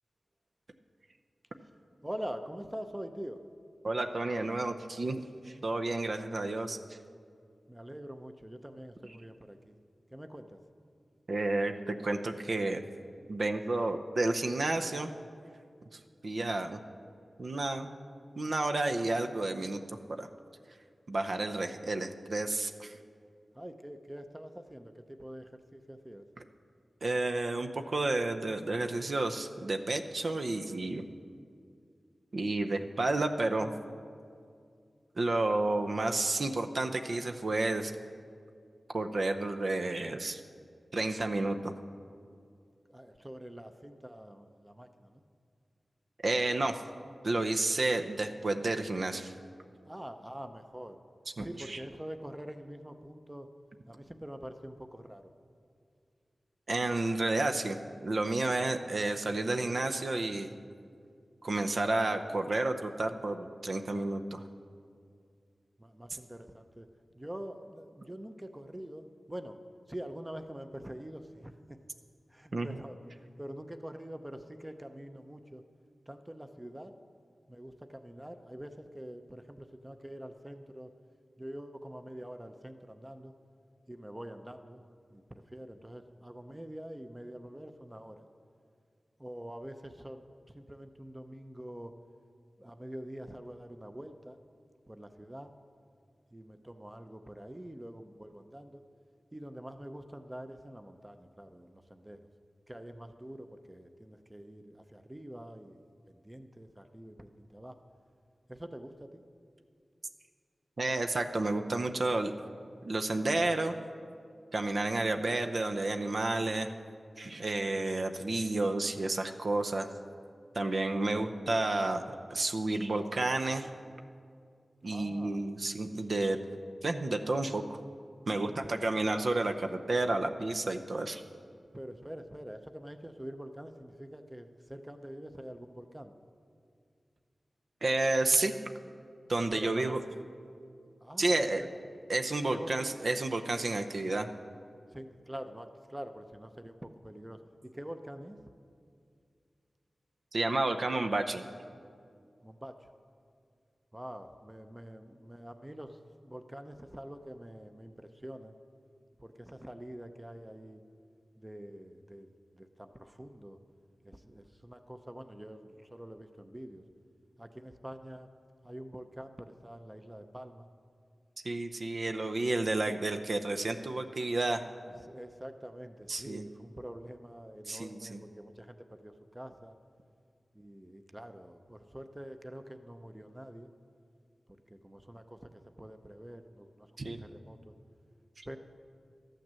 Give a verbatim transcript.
Hola, ¿cómo estás hoy, tío? Hola Tony, de nuevo aquí. Todo bien, gracias a Dios. Me alegro mucho, yo también estoy muy bien por aquí. ¿Qué me cuentas? Eh, te cuento que vengo del gimnasio. Fui a una, una hora y algo de minutos para bajar el, re- el estrés. Ay, ¿qué, qué estabas haciendo? ¿Qué tipo de ejercicio hacías? Eh, un poco de, de- de ejercicios de pecho y, y, y de espalda, pero lo más importante que hice fue correr eh, treinta minutos. Ah, sobre la cinta, la máquina, ¿no? Eh, no, lo hice después del gimnasio. Ah, ah, mejor. Sí, porque eso de correr en el mismo punto, a mí siempre me ha parecido un poco raro. En realidad sí, lo mío es eh, salir del gimnasio y comenzar a correr o trotar por treinta minutos. Má- Más interesante. Yo, yo nunca he corrido. Bueno, sí, alguna vez que me han perseguido, sí. Mm. Pero, pero nunca he corrido, pero sí que camino mucho. Tanto en la ciudad, me gusta caminar. Hay veces que, por ejemplo, si tengo que ir al centro, yo llego como a media hora al centro andando y me voy andando, y prefiero. Entonces hago media y media al volver es una hora. O a veces son simplemente un domingo a mediodía salgo a dar una vuelta por la ciudad y me tomo algo por ahí y luego vuelvo andando. Y donde más me gusta andar es en la montaña, claro, en los senderos, que ahí es más duro porque tienes que ir hacia arriba y pendientes arriba y pendiente abajo. ¿Eso te gusta a ti? Eh, exacto, me gustan mucho l- los senderos, caminar en áreas verdes donde hay animales, eh, ríos y esas cosas. También me gusta subir volcanes. Ah, Y sí, de, eh, de todo un poco. Me gusta hasta caminar sobre la carretera, la pista y todo eso. pero espera, espera, eso que me has dicho de subir volcanes significa que cerca donde vives hay algún volcán. Eh, sí, donde yo Pero no me... vivo. Sí, Ah, pero eh, es un volcán, es un volcán sin actividad. sí, claro, no, claro, porque si no sería un poco peligroso. ¿Y qué volcán es? Se llama Volcán Mombacho. Mombacho. Wow, me- me- me- a mí los volcanes es algo que me, me impresiona, porque esa salida que hay ahí de, de- de tan profundo es, es una cosa, bueno, yo solo lo he visto en vídeos. Aquí en España hay un volcán, pero está en la isla de Palma. Sí, sí, lo vi, el de la, del que recién tuvo Es- actividad. exactamente, sí, fue un Sí, problema sí, enorme porque sí. mucha gente perdió su casa y, y claro, por suerte creo que no murió nadie, porque como es una cosa que se puede prever, no, no es como un Sí. terremoto,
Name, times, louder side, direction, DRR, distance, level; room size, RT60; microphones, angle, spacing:
voice 1, 2.0-3.4 7.7-9.8 10.1-10.6 23.5-26.2 42.9-45.2 49.9-51.0 51.4-53.5 53.9-55.3 65.8-66.9 67.1-69.6 69.9-71.5 72.3-73.0 73.4-75.6 76.1-76.9 77.5-80.9 81.4-83.3 83.9-84.8 85.1-88.2 89.2-91.9 92.6-94.4 94.9-95.5 96.3-98.8 99.3-102.3 102.7-105.8 106.1-107.8 108.5-109.2 124.8-125.5 128.4-128.9 131.7-136.1 139.5-140.0 141.0-141.7 142.5-142.7 144.9-148.4 152.4-152.9 153.9-158.6 159.2-160.8 161.4-163.6 164.0-166.8 167.4-168.3 168.6-170.7 175.0-179.8 180.5-183.7 184.7-187.7 188.4-188.6, right 1 dB, 15° right, 7 dB, 0.7 m, -45 dB
voice 2, 3.8-5.2 5.5-7.0 11.3-12.8 13.3-15.1 16.2-16.8 17.4-17.9 18.4-20.3 21.1-23.0 27.0-31.0 32.3-33.7 35.2-37.9 38.9-40.4 40.9-41.7 46.2-46.8 47.2-49.3 51.4-51.8 56.7-57.8 58.0-60.5 61.4-64.4 72.5-72.7 110.8-112.3 112.8-113.7 114.5-116.7 117.2-119.9 120.5-123.7 124.8-126.4 126.8-127.8 128.3-131.2 137.8-138.5 139.3-140.0 141.2-141.6 142.1-144.3 150.3-151.4 171.4-174.6 176.1-176.4 177.7-178.2 187.0-187.2 188.4-188.5, right 2 dB, 55° right, 5 dB, 0.7 m, -31 dB
13.0 x 9.1 x 7.6 m, 2.3 s
wide cardioid pair, 90°, 0 cm